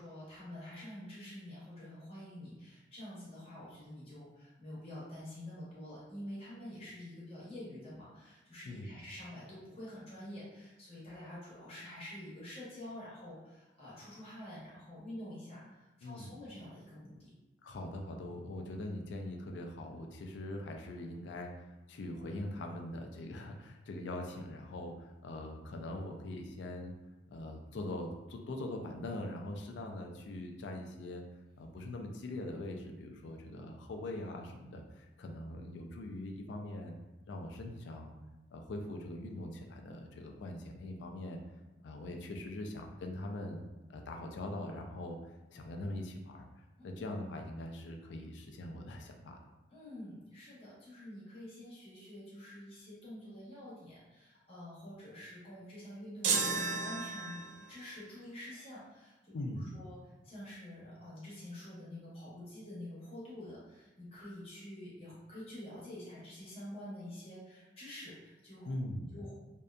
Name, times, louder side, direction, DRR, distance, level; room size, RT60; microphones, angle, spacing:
voice 1, 0.0-17.3 46.8-46.9 49.7-57.4 57.7-68.7 69.1-69.3, left 1 dB, 30° left, -9 dB, 1.0 m, -48 dB
voice 2, 8.7-9.0 16.0-16.4 17.6-26.9 27.3-31.2 31.6-36.9 37.3-38.1 38.5-41.4 41.8-43.6 43.9-45.2 45.5-46.4 46.8-49.4 59.3-59.9 68.7-69.2, left 1 dB, 70° left, 3 dB, 0.3 m, -42 dB
sound 1, 56.2-57.7, right 5 dB, 70° right, 0.3 m, -33 dB
2.6 x 2.2 x 2.4 m, 1.1 s
head